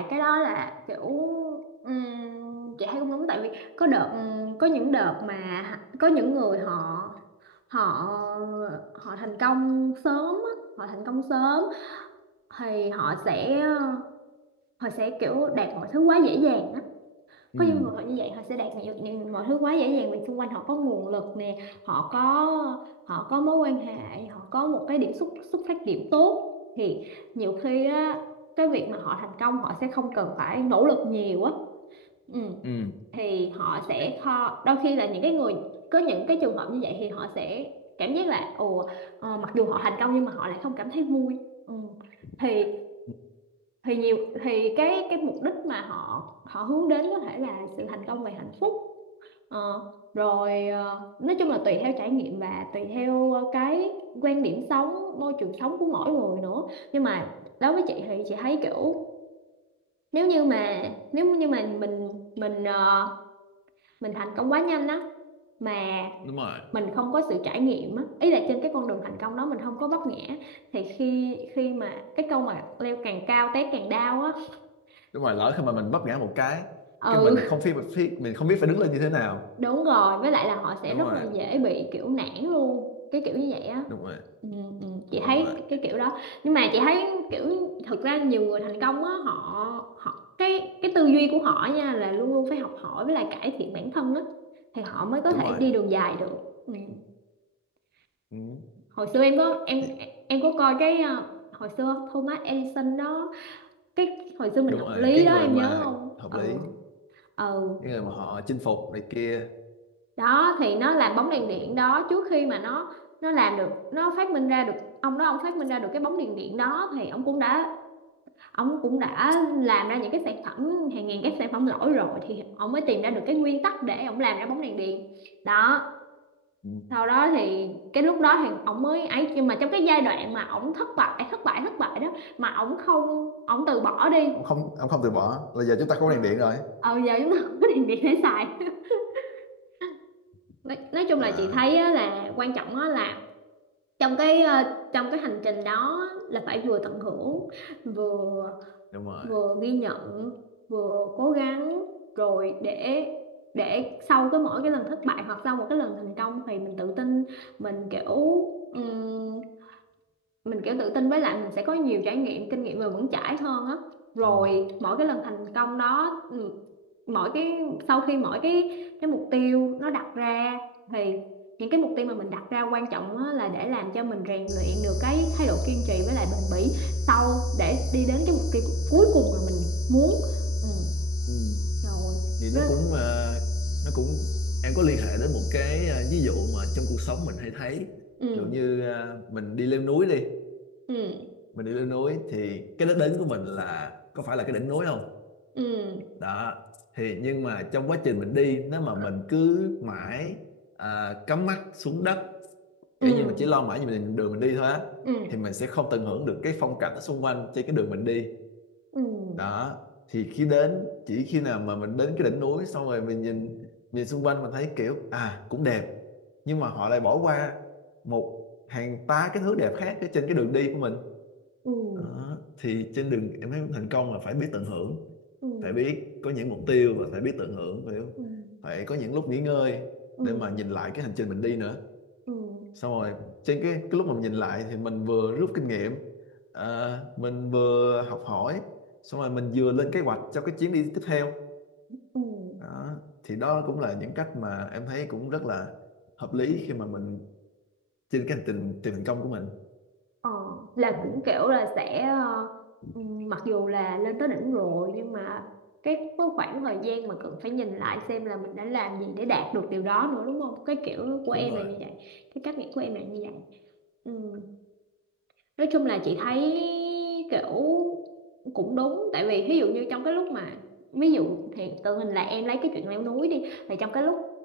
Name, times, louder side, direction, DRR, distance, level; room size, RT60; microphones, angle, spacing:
voice 1, 0.0-7.2 7.7-12.1 12.5-14.1 14.8-16.8 17.6-22.8 23.1-26.4 26.8-28.2 28.6-31.6 32.3-32.6 33.1-35.6 35.9-37.7 38.0-41.4 41.7-42.0 42.4-42.8 43.8-48.8 49.5-49.8 50.1-57.3 57.6-59.0 60.1-63.1 64.0-65.0 65.6-66.2 66.7-74.5 77.0-77.5 79.6-83.9 84.4-94.3 94.7-96.4 96.7-97.0 99.0-99.9 100.3-101.3 101.6-103.6 104.0-104.1 104.4-106.7 107.4-107.8 110.2-112.9 113.2-114.8 115.0-117.7 118.4-125.1 125.4-125.9 126.9-134.4 136.1-136.3 136.8-139.3 139.8-140.0 140.6-143.2 144.0-148.6 149.2-150.3 150.7-151.9 152.2-153.1 153.5-159.5 160.5-163.8 164.1-166.6 167.1-170.6 170.9-171.2 171.6-180.3 180.6-180.9 181.8-182.2 182.5-182.7 188.2-188.6 190.9-191.3 195.5-196.1 199.0-199.1 203.0-203.5 205.0-205.3 208.9-209.5 221.6-222.2 225.4-225.8 228.2-228.6 230.2-230.6 232.3-232.7 242.1-242.6 250.2-252.5 252.9-255.5 255.8-263.4 264.1-264.5 265.6-268.0 268.5-270.6 270.9-274.2, right 4 dB, 45° right, 10 dB, 0.5 m, -26 dB
voice 2, 17.5-17.9 32.6-32.9 66.2-66.6 75.1-76.7 77.1-79.4 80.9-81.2 83.9-84.2 85.2-85.5 95.3-95.6 98.3-98.6 104.7-105.9 106.2-106.7 107.8-109.5 111.5-111.6 126.6-126.8 134.3-136.6 141.2-141.6 148.9-149.3 164.2-164.5 181.3-181.6 182.4-183.4 183.8-184.3 184.6-187.9 188.4-190.3 191.6-195.1 196.2-196.6 197.0-200.4 200.8-202.2 203.0-204.9 205.3-208.3 209.4-209.8 210.1-213.6 213.9-215.9 216.5-217.6 218.0-218.3 218.7-221.0 222.0-225.0 225.6-228.1 228.6-229.8 230.2-231.8 232.8-236.0 236.5-238.7 239.0-241.4 242.6-245.7 246.2-247.2 248.1-249.5 250.9-251.1 252.8-252.9 261.3-261.7, left 4 dB, 55° left, 13 dB, 0.4 m, -27 dB
sound 1, 174.5-187.6, left 1 dB, 90° left, 0.8 m, -28 dB
14.0 x 5.4 x 3.5 m, 1.2 s
head